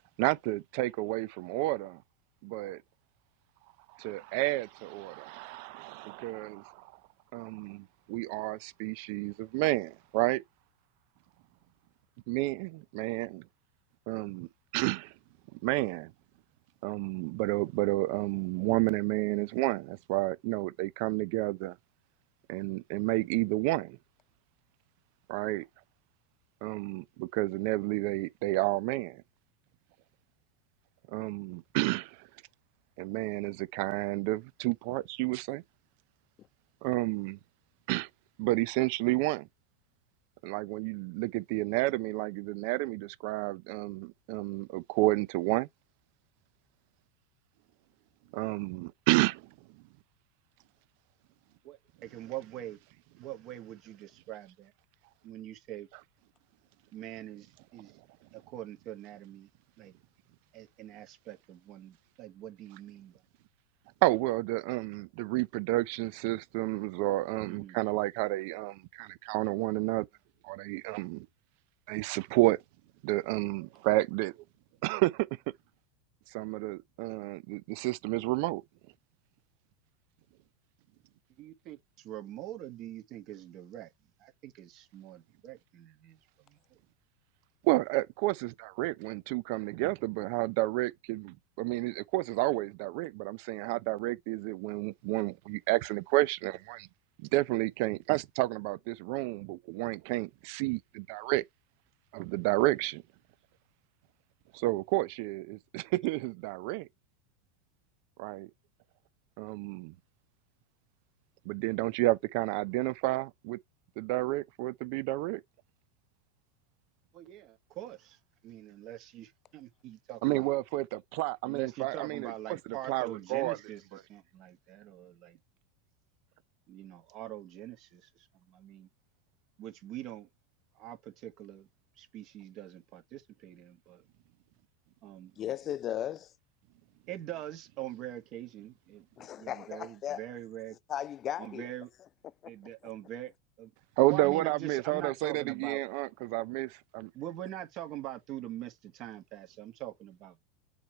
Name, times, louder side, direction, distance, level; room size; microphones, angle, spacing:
voice 1, 0.2-2.0 2.4-2.8 4.0-6.9 7.3-10.4 12.3-13.4 14.1-15.1 15.6-16.1 16.8-21.8 22.5-24.0 25.3-25.6 26.6-29.2 31.1-32.3 33.0-35.6 36.8-37.4 37.9-38.1 38.4-39.5 40.4-45.7 48.3-49.5 64.0-70.1 70.4-71.3 71.9-72.6 73.0-74.3 74.8-75.3 76.3-78.6 87.6-96.9 97.3-101.4 102.1-103.0 104.5-106.9 108.2-108.5 109.4-109.9 111.5-113.6 114.0-115.4 120.2-123.6 144.0-147.1, right 20 dB, 55° right, 0.5 m, -30 dB
voice 2, 51.6-52.8 53.2-54.7 55.2-55.9 56.9-57.9 58.3-59.5 59.8-59.9 60.5-63.2 67.5-67.8 81.4-83.9 84.2-86.8 117.1-118.2 118.4-120.5 121.4-125.4 126.7-128.9 129.6-130.3 130.7-131.7 132.0-134.0 135.0-135.3 137.1-139.1 139.4-140.8 141.4-141.9 142.5-143.3 143.6-143.7 144.1-145.8 147.1-150.4, right 13 dB, 40° right, 1.4 m, -43 dB
voice 3, 135.4-136.3 139.2-140.2 140.9-141.7, left 11 dB, 30° left, 0.3 m, -36 dB
7.1 x 3.1 x 4.4 m
supercardioid pair, 145°, 0 cm